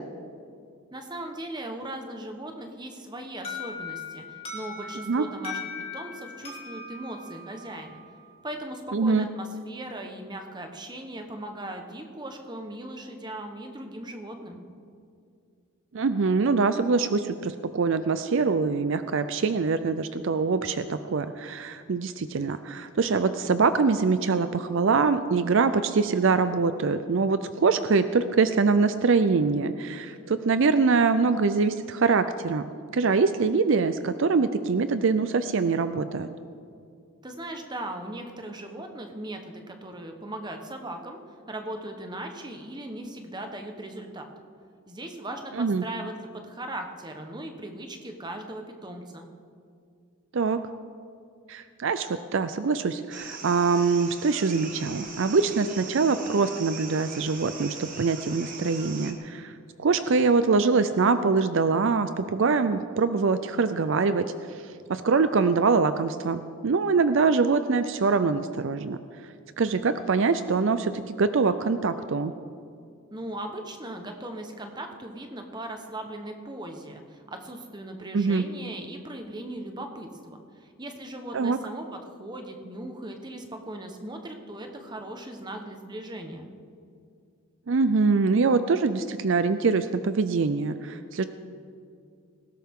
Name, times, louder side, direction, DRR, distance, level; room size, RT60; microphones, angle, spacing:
voice 1, 0.9-5.6 5.9-8.0 8.4-14.6 37.2-41.2 41.5-44.3 44.9-46.1 46.4-49.3 73.1-86.5, right 1 dB, 20° right, 4 dB, 1.1 m, -38 dB
Alarm, 3.4-8.2, left 4 dB, 25° left, 2.3 m, -39 dB
voice 2, 8.9-9.3 15.9-32.6 32.9-36.3 45.5-45.8 50.3-50.6 51.5-59.5 59.8-69.0 69.6-72.3 78.1-78.5 81.3-81.6 87.7-91.2, right 4 dB, 55° right, 11 dB, 0.4 m, -24 dB
sound 1, 53.1-59.1, right 4 dB, 35° right, 1.6 m, -41 dB
19.0 x 16.5 x 3.7 m, 2.4 s
head